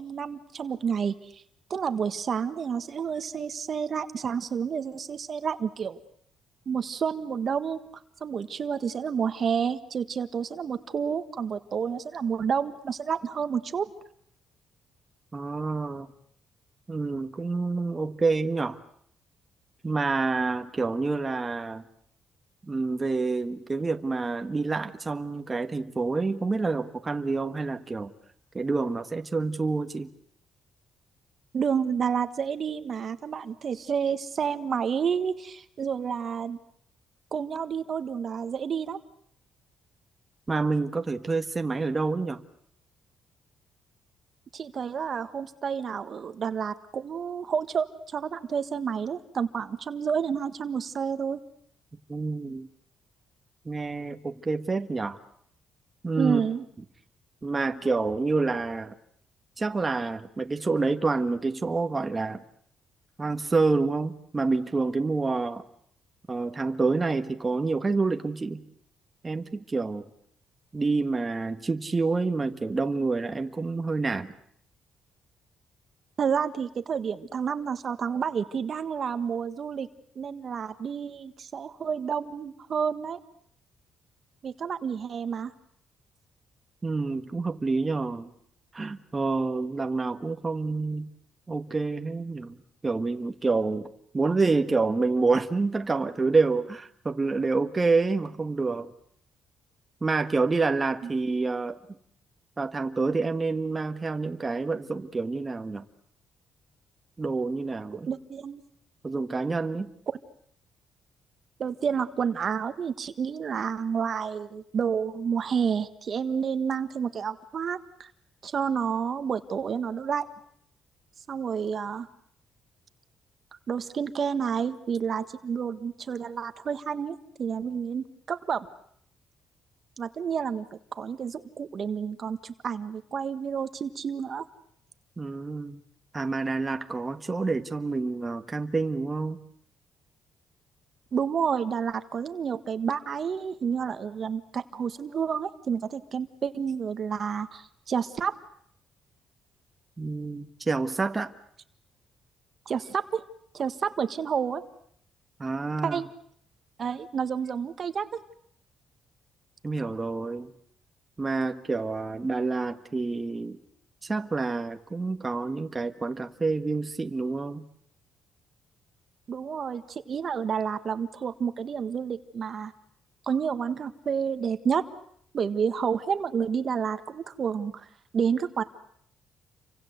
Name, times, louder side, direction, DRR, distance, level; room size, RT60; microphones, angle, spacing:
voice 1, 0.0-1.4 1.7-6.0 6.7-7.8 8.2-13.9 31.5-36.6 37.3-39.0 44.5-51.4 56.2-56.6 76.2-79.9 80.1-83.2 84.4-85.5 101.0-101.1 108.1-108.7 111.6-118.1 118.4-120.3 121.3-122.1 123.7-128.7 130.0-130.6 130.9-134.5 141.1-148.3 152.6-153.2 153.5-154.6 155.8-156.1 156.8-158.1 169.3-172.7 173.3-174.8 175.3-177.9 178.1-178.6, right 7 dB, 50° right, 10 dB, 1.5 m, -30 dB
voice 2, 15.3-16.1 16.9-18.8 19.8-21.8 22.7-28.1 28.5-30.1 40.5-42.4 52.1-52.7 53.6-55.2 56.0-56.4 57.4-58.9 59.6-62.4 63.2-65.6 66.3-68.6 69.2-70.1 70.7-74.3 86.8-88.3 88.7-91.1 91.5-92.6 92.8-93.9 94.1-98.9 100.0-101.8 102.6-105.8 107.2-108.1 109.0-109.9 135.2-135.8 136.1-139.4 150.0-151.3 155.4-156.0 159.6-160.5 161.2-163.6 164.0-167.6, right 3 dB, 25° right, 7 dB, 1.5 m, -28 dB
29.5 x 25.0 x 8.1 m, 0.66 s
cardioid pair, 110°, 0 cm